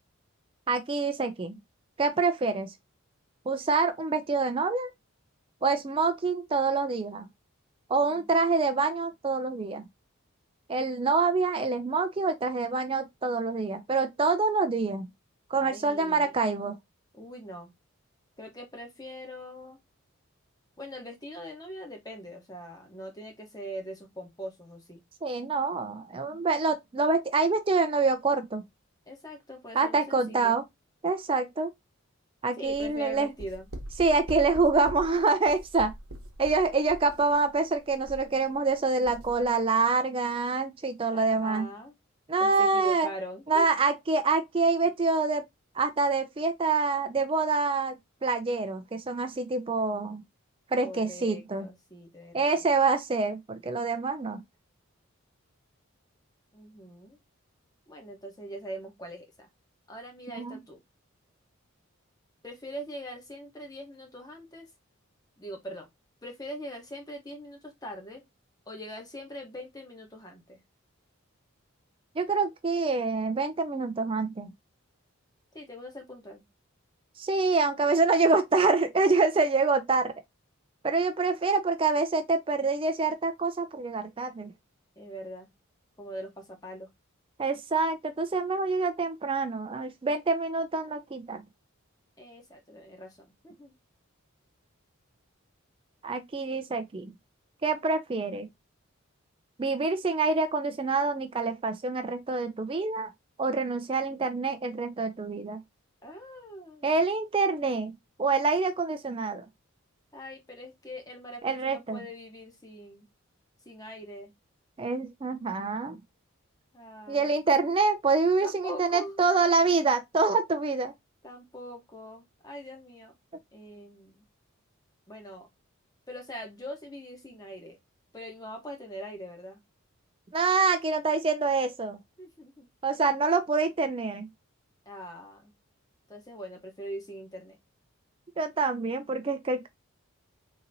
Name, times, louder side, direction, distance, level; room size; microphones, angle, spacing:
voice 1, 0.7-1.6 2.0-2.7 3.5-4.9 5.6-7.3 7.9-9.9 10.7-15.1 15.5-16.8 25.2-28.6 29.7-30.6 31.0-31.7 32.4-33.3 34.0-35.9 36.4-41.7 42.3-43.1 43.5-45.4 45.8-50.2 50.7-51.7 52.3-54.4 60.4-60.6 72.2-74.5 77.2-80.1 80.8-84.5 87.4-91.4 96.0-97.1 97.6-98.5 99.6-103.1 103.4-105.6 106.8-107.9 108.2-109.5 111.4-112.0 114.8-116.0 117.1-120.9 130.3-132.0 132.8-134.3 138.4-139.7, right 4 dB, 25° right, 0.4 m, -26 dB
voice 2, 15.6-16.4 17.1-17.7 18.4-19.8 20.8-25.0 29.1-30.6 32.6-33.7 36.5-36.7 41.1-41.9 42.4-43.7 50.8-52.7 56.5-57.2 57.9-59.5 59.9-60.8 62.4-64.7 65.4-65.9 66.2-68.3 68.7-70.6 75.5-76.4 85.0-85.5 86.0-86.9 92.2-93.7 106.0-106.9 110.1-113.1 113.6-114.3 116.7-117.6 118.4-119.2 121.2-123.1 123.5-124.2 125.1-125.5 126.1-127.8 128.1-129.6 132.2-132.7 134.8-135.5 136.1-137.6, equal, 15° left, 1.1 m, -42 dB
sound 1, 32.6-38.7 39.0-39.5, right 1 dB, 75° right, 0.9 m, -43 dB
3.8 x 2.9 x 2.6 m
head